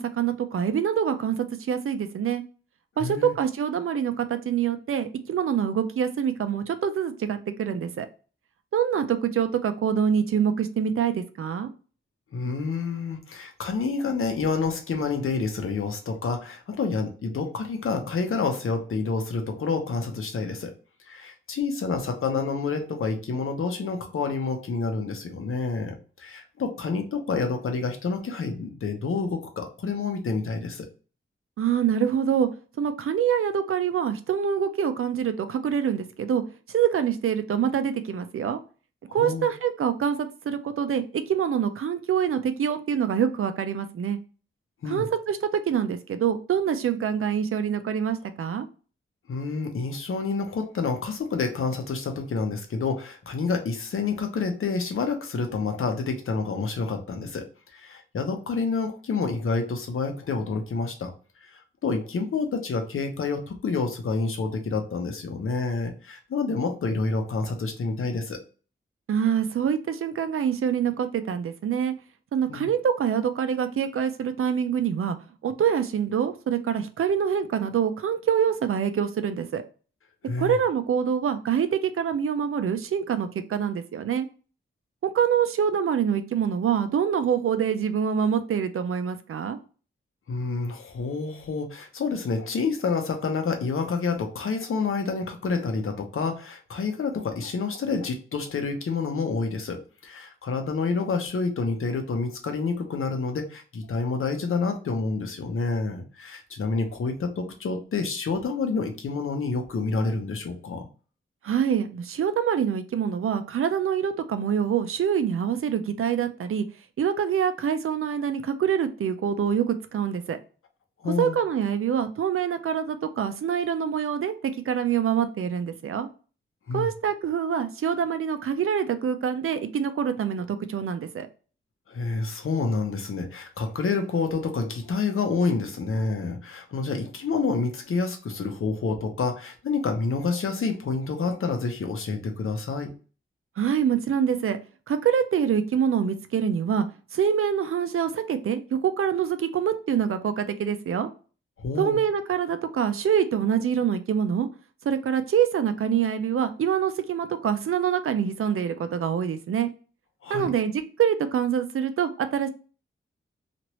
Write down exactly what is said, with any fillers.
魚とかエビなどが観察しやすいですね。場所とへえ。か潮だまりの形によって生き物の動きや住処もちょっとずつ違ってくるんです。どんな特徴とか行動に注目してみたいですか？うーん。カニがね、岩の隙間に出入りする様子とか、あとやヤドカリが貝殻を背負って移動するところを観察したいです。小さな魚の群れとか生き物同士の関わりも気になるんですよね。あと、カニとかヤドカリが人の気配でどう動くか、これも見てみたいです。ああ、なるほど。そのカニやヤドカリは人の動きを感じると隠れるんですけど、静かにしているとまた出てきますよ。こうしたほう。変化を観察することで生き物の環境への適応っていうのがよくわかりますね。観うん。察した時なんですけど、どんな瞬間が印象に残りましたか？うーん、印象に残ったのは家族で観察した時なんですけど、カニが一斉に隠れてしばらくするとまた出てきたのが面白かったんです。ヤドカリの動きも意外と素早くて驚きました。あと、生き物たちが警戒を解く様子が印象的だったんですよね。なので、もっといろいろ観察してみたいです。ああ、そういった瞬間が印象に残ってたんですね。そのカニとかヤドカリが警戒するタイミングには、音や振動、それから光の変化など環境要素が影響するんです。でこれへえ。らの行動は外敵から身を守る進化の結果なんですよね。他の潮だまりの生き物はどんな方法で自分を守っていると思いますか？うーん、方法。そうですね。小さな魚が岩陰やと海藻の間に隠れたりだとか、貝殻とか石の下でじっとしている生き物も多いです。体の色が周囲と似ていると見つかりにくくなるので、擬態も大事だなって思うんですよね。ちなみにこういった特徴って潮だまりの生き物によく見られるんでしょうか？はい、あの潮だまりの生き物は体の色とか模様を周囲に合わせる擬態だったり、岩陰や海藻の間に隠れるっていう行動をよく使うんです。小ほう。魚やエビは透明な体とか砂色の模様で敵から身を守っているんですよ。こうしうん。た工夫は潮だまりの限られた空間で生き残るための特徴なんです。へえ、そうなんですね。隠れる行動とか擬態が多いんですね。あの、じゃあ生き物を見つけやすくする方法とか、何か見逃しやすいポイントがあったらぜひ教えてください。はい、もちろんです。隠れている生き物を見つけるには、水面の反射を避けて横から覗き込むっていうのが効果的ですよ。透ほう。明な体とか周囲と同じ色の生き物、それから小さなカニやエビは岩の隙間とか砂の中に潜んでいることが多いですね。なはい。ので、じっくりと観察すると新し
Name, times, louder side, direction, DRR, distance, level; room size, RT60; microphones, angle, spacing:
voice 1, 0.0-2.4 3.0-8.1 8.7-11.7 31.6-32.5 32.8-36.4 36.7-38.6 39.1-44.2 44.9-48.7 69.1-71.9 72.3-75.2 75.4-79.6 80.4-84.3 85.0-89.6 111.4-116.7 117.0-120.4 121.2-126.1 126.7-131.3 143.6-144.6 144.9-146.9 147.1-151.1 151.8-154.5 154.8-159.7 160.3-162.5, right 8 dB, 90° right, 9 dB, 0.5 m, -25 dB
voice 2, 3.0-3.4 12.3-20.7 21.1-30.8 39.2-39.5 44.8-45.1 49.3-57.5 57.7-61.1 61.4-68.4 72.5-72.7 80.2-80.6 90.3-110.9 121.0-121.4 126.7-126.9 131.9-142.9 151.6-152.0 160.2-160.5, left 4 dB, 90° left, 5 dB, 0.7 m, -28 dB
3.0 x 2.5 x 2.9 m, 0.37 s
wide cardioid pair, 120°, 21 cm